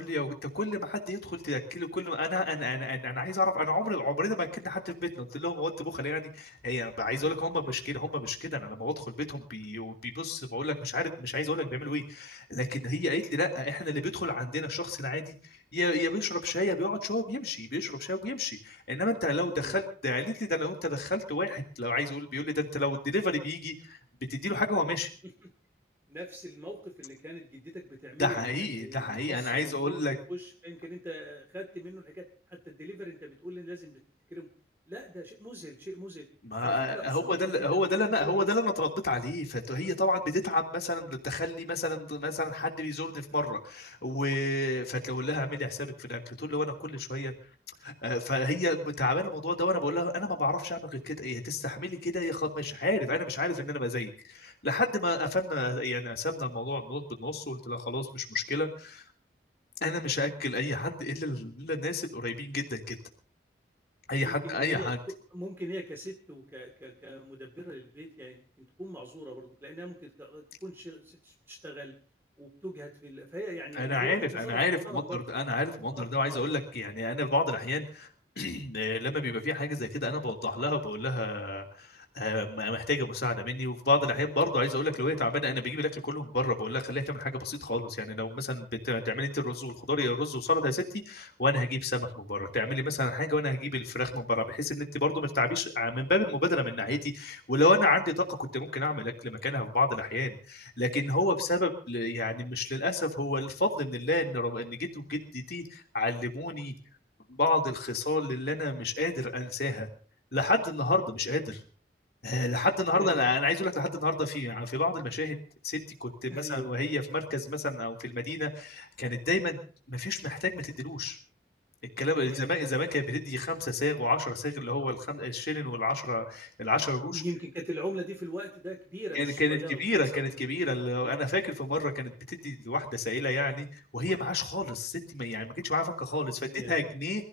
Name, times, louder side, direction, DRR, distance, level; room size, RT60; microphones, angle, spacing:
voice 1, 0.0-15.3 15.7-24.0 24.3-25.1 28.2-30.1 36.4-47.3 47.8-59.0 59.8-63.0 64.1-65.0 73.8-78.1 78.4-106.7 107.3-109.9 110.3-111.6 112.2-115.4 115.6-119.6 119.9-121.2 122.0-127.2 129.1-133.7 133.9-137.3, left 2 dB, 60° left, 2 dB, 2.9 m, -30 dB
voice 2, 26.1-34.0 34.3-34.5 34.9-36.3 36.6-37.7 38.0-38.7 64.2-71.9 72.4-75.2 75.9-76.4 112.9-113.2 116.3-116.7 122.2-122.7 127.1-130.3 131.0-131.2 136.4-136.8, equal, 15° right, 2 dB, 2.1 m, -41 dB
26.0 x 16.0 x 2.7 m, 0.39 s
head